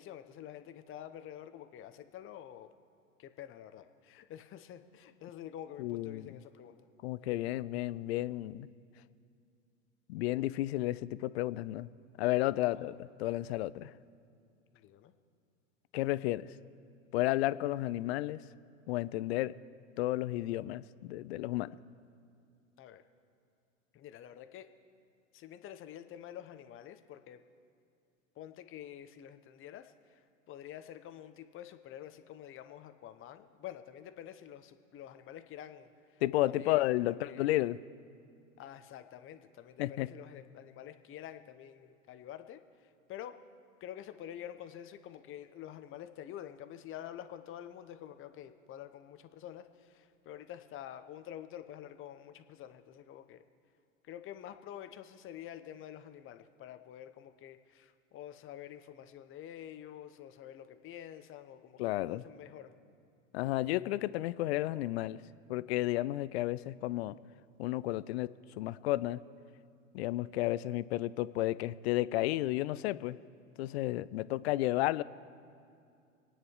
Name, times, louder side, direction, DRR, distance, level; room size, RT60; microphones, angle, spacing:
voice 1, 0.0-2.7 3.2-6.8 12.6-12.9 14.7-15.1 22.8-23.0 23.9-24.7 25.3-27.4 28.3-36.2 36.6-37.5 38.6-43.4 43.8-53.4 54.0-62.7, left 11 dB, 30° left, 10 dB, 1.0 m, -48 dB
voice 2, 5.8-6.4 7.0-8.7 10.1-11.9 12.2-13.9 15.9-16.5 17.1-18.4 18.9-19.5 20.0-21.7 36.2-37.8 39.8-40.1 61.8-62.2 63.3-65.2 65.5-67.1 67.6-69.2 69.9-73.2 73.6-75.0, left 16 dB, 50° left, 17 dB, 0.6 m, -32 dB
26.0 x 9.6 x 4.7 m, 2.4 s
figure-of-eight pair, 95°, 40 cm